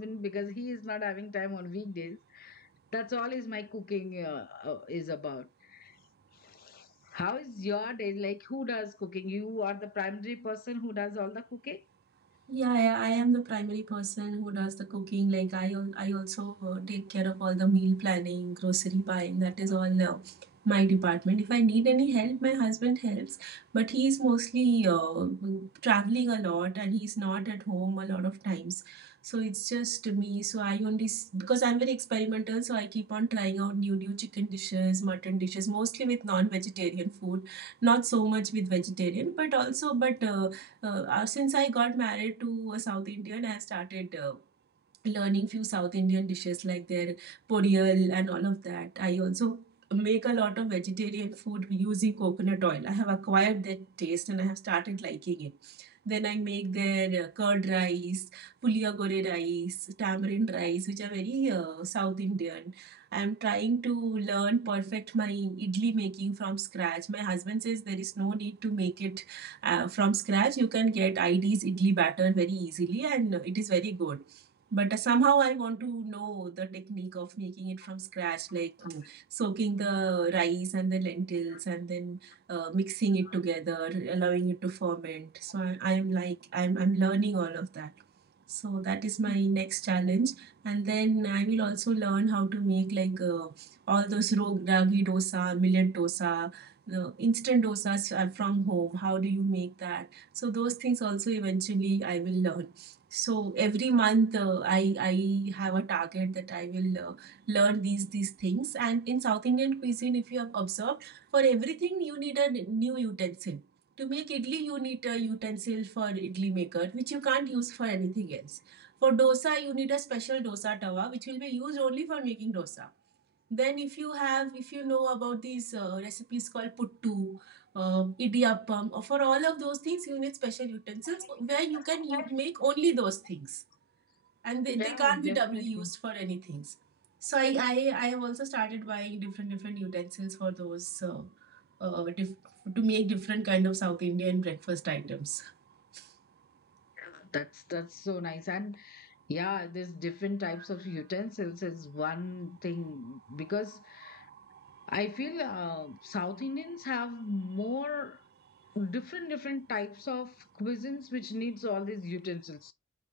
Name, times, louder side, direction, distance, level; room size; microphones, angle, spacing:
voice 1, 0.0-5.9 6.4-11.8 78.8-78.9 81.5-81.6 89.3-89.4 131.0-132.3 134.7-135.9 147.0-154.3 154.9-158.2 158.7-162.7, left 4 dB, 45° left, 0.7 m, -36 dB
voice 2, 12.5-20.4 20.6-44.4 45.0-49.6 49.9-74.2 74.7-87.9 88.5-113.6 114.0-122.9 123.5-133.6 134.4-136.7 137.2-141.3 141.8-142.4 142.7-145.5 145.9-146.0 154.1-154.9, right 5 dB, 50° right, 0.4 m, -29 dB
8.9 x 3.7 x 3.4 m
head